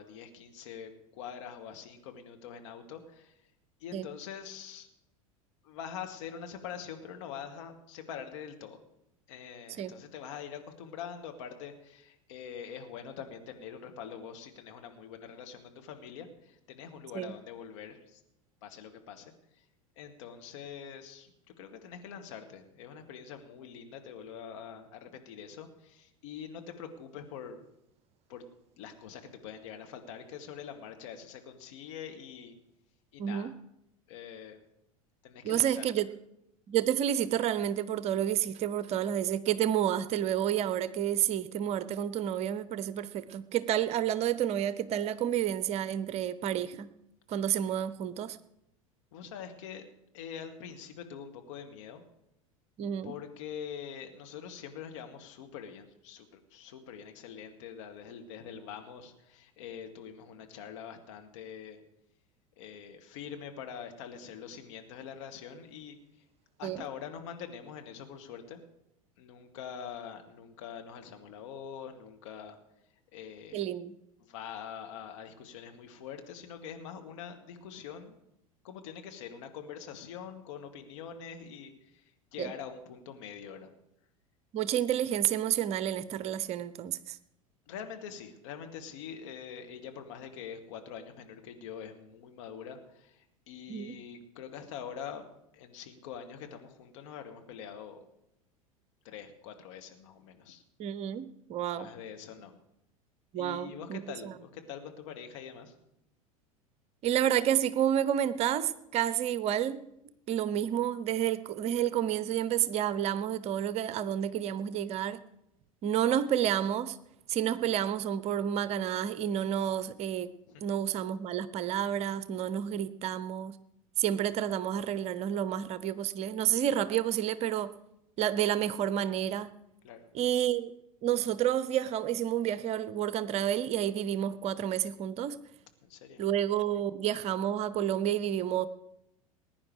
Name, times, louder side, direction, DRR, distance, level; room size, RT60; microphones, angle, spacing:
voice 1, 0.0-3.3 3.8-4.9 5.6-8.8 9.3-18.2 18.6-19.3 20.0-21.3 21.6-27.6 28.3-28.4 28.8-32.6 33.1-33.5 34.1-34.6 35.2-35.9 49.1-49.9 50.1-52.0 53.0-61.8 62.6-66.0 66.6-68.6 69.2-72.6 73.1-73.6 74.2-78.2 78.6-82.0 82.3-83.7 87.7-95.3 95.5-98.0 99.0-100.6 101.8-102.6 103.4-105.7 120.5-120.7 129.8-130.1 135.8-136.2, left 7 dB, 55° left, 6 dB, 2.0 m, -44 dB
voice 2, 33.2-33.5 35.4-36.1 36.7-46.9 47.3-48.4 52.8-53.1 66.6-66.8 73.5-73.9 82.4-82.5 84.5-87.2 93.7-94.0 100.8-101.9 103.3-104.3 107.0-109.8 110.3-115.2 115.8-117.0 117.3-120.3 120.6-123.6 124.0-127.7 128.2-129.5 130.1-130.7 131.0-135.4 136.2-138.7, right 10 dB, 35° right, 15 dB, 0.8 m, -30 dB
20.0 x 9.9 x 4.9 m, 0.82 s
figure-of-eight pair, 80°, 18 cm